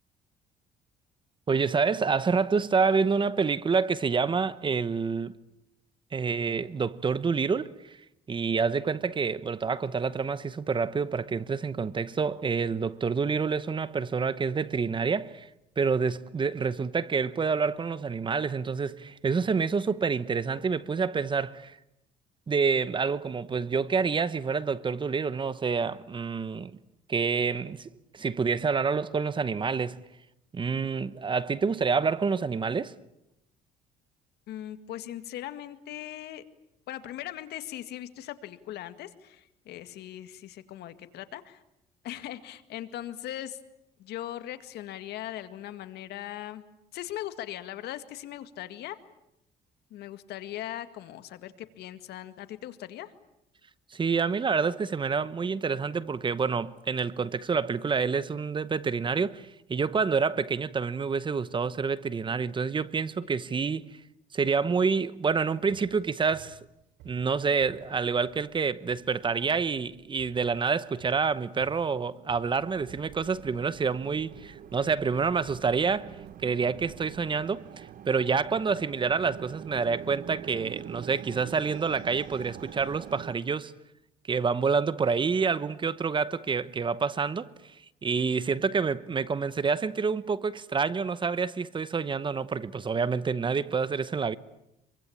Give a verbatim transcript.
Oye, ¿sabes? Hace rato estaba viendo una película que se llama El eh, Doctor Dolittle y haz de cuenta que, bueno, te voy a contar la trama así súper rápido para que entres en contexto. El Doctor Dolittle es una persona que es veterinaria, pero des- de- resulta que él puede hablar con los animales, entonces eso se me hizo súper interesante y me puse a pensar de algo como, pues yo qué haría si fuera el Doctor Dolittle, ¿no? O sea, mm, que si si pudiese hablar a los- con los animales. Mm, ¿a ti te gustaría hablar con los animales? Mm, Pues sinceramente, bueno, primeramente sí, sí he visto esa película antes, eh, sí, sí sé como de qué trata. Entonces, yo reaccionaría de alguna manera. Sí, sí me gustaría, la verdad es que sí me gustaría. Me gustaría como saber qué piensan. ¿A ti te gustaría? Sí, a mí la verdad es que se me era muy interesante porque, bueno, en el contexto de la película él es un de- veterinario y yo cuando era pequeño también me hubiese gustado ser veterinario, entonces yo pienso que sí sería muy, bueno, en un principio quizás, no sé, al igual que el que despertaría y, y de la nada escuchar a mi perro hablarme, decirme cosas, primero sería muy, no sé, primero me asustaría, creería que estoy soñando. Pero ya cuando asimilara las cosas me daría cuenta que, no sé, quizás saliendo a la calle podría escuchar los pajarillos que van volando por ahí, algún que otro gato que, que va pasando. Y siento que me, me comenzaría a sentir un poco extraño, no sabría si estoy soñando o no, porque pues obviamente nadie puede hacer eso en la vida.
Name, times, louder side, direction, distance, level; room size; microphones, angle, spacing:
voice 1, 1.5-5.3 6.1-8.0 8.3-15.5 15.8-21.8 22.5-26.7 27.1-30.0 30.5-33.0 53.9-63.8 64.3-66.6 67.0-76.2 76.4-83.7 84.3-87.5 88.0-94.4, right 5 dB, 30° right, 1.0 m, -28 dB
voice 2, 34.5-36.4 36.9-41.6 42.0-43.6 44.0-46.6 46.9-49.0 49.9-53.1, left 12 dB, 75° left, 2.0 m, -39 dB
sound 1, 65.4-77.6, right 6 dB, 90° right, 4.3 m, -54 dB
Dark Horror Forest Soundscape, 72.6-83.4, right 10 dB, 55° right, 0.9 m, -45 dB
26.5 x 24.0 x 8.8 m
cardioid pair, 110°, 17 cm